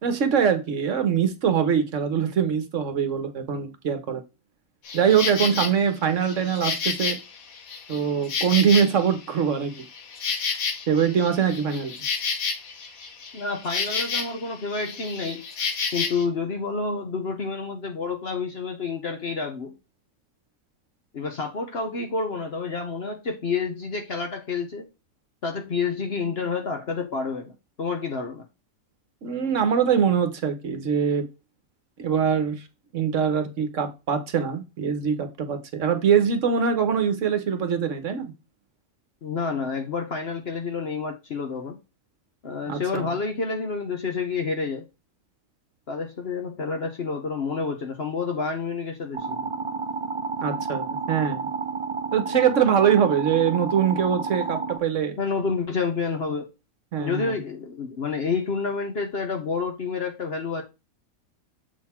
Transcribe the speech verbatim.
আহ, সেটাই আর কি, মিস তো হবেই, খেলাধুলাতে মিস তো হবেই, বলো এখন কি আর করার। যাই হোক, এখন সামনে ফাইনাল টাইনাল আসতেছে, তো কোন টিমে সাপোর্ট করবো নাকি? ফেভারিট টিম আছে নাকি ফাইনালে? না, ফাইনালে তো আমার কোনো ফেভারিট টিম নেই, কিন্তু যদি বলো দুটো টিমের মধ্যে বড় ক্লাব হিসেবে তো ইন্টারকেই রাখবো। এবার সাপোর্ট কাউকেই করবো না, তবে যা মনে হচ্ছে পিএসজি যে খেলাটা খেলছে তাতে পিএসজি কে ইন্টার হয়তো আটকাতে পারবে না। তোমার কি ধারণা? উম, আমারও তাই মনে হচ্ছে আর কি, যে এবার ইন্টার আর কি কাপ পাচ্ছে না, পিএসজি কাপটা পাচ্ছে। এবার পিএসজি তো মনে হয় কখনো ইউসিএল এর শিরোপা জেতে নাই, তাই না? না না, একবার ফাইনাল খেলেছিল, নেইমার ছিল তখন। আহ, আচ্ছা। সেবার ভালোই খেলেছিল কিন্তু শেষে গিয়ে হেরে যায়। তাদের সাথে যেন খেলাটা ছিল অতটা মনে পড়ছে না, সম্ভবত বায়ার্ন মিউনিখের সাথে ছিল। আচ্ছা। হ্যাঁ, তো সেক্ষেত্রে ভালোই হবে যে নতুন কেউ হচ্ছে কাপটা পেলে। হ্যাঁ, নতুন চ্যাম্পিয়ন হবে। হ্যাঁ যদিও হ্যাঁ। এই- মানে এই টুর্নামেন্টে তো একটা বড় টিমের একটা ভ্যালু আছে।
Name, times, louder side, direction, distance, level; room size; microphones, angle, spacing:
voice 1, 0.0-4.2 4.9-7.2 7.9-9.8 10.5-10.6 10.9-11.9 29.2-31.2 32.0-32.6 32.9-38.3 42.7-43.1 50.4-51.5 52.1-55.2 56.9-57.3, right 7 dB, 60° right, 1.2 m, -23 dB
Insect, 4.8-5.7 6.2-9.2 9.6-14.5 14.7-16.2, left 5 dB, 70° left, 1.5 m, -30 dB
voice 2, 13.3-15.5 15.9-19.7 21.1-24.9 25.4-27.5 27.8-28.4 39.2-41.8 42.4-44.8 45.9-49.5 55.2-56.5 57.0-60.6, left 4 dB, 50° left, 1.1 m, -29 dB
sound 1, 49.1-54.8, right 5 dB, 30° right, 0.6 m, -31 dB
7.2 x 4.0 x 4.3 m
omnidirectional pair, 1.5 m